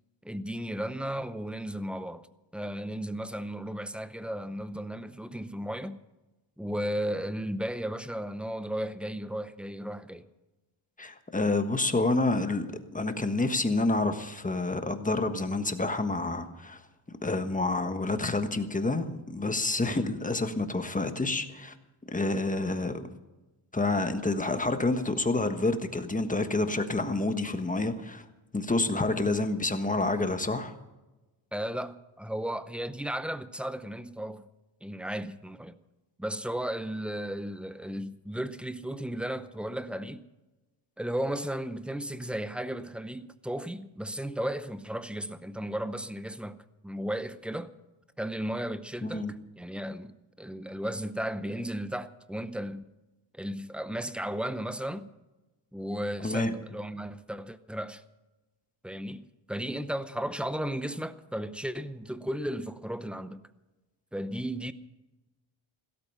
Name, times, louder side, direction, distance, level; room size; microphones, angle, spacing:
voice 1, 0.2-2.3 2.5-6.0 6.6-10.3 19.8-20.0 31.5-34.5 34.8-35.8 36.2-40.3 41.0-46.6 46.8-47.7 48.2-49.2 49.6-52.8 53.3-55.1 55.7-58.0 58.8-63.4 64.1-64.7, right 1 dB, ahead, 0.7 m, -35 dB
voice 2, 11.0-12.7 12.9-16.8 17.2-21.7 22.1-23.0 23.7-28.2 28.5-30.7 49.0-49.3 56.2-56.5, left 2 dB, 15° left, 1.4 m, -28 dB
16.5 x 13.5 x 5.6 m
cardioid pair, 125°, 49 cm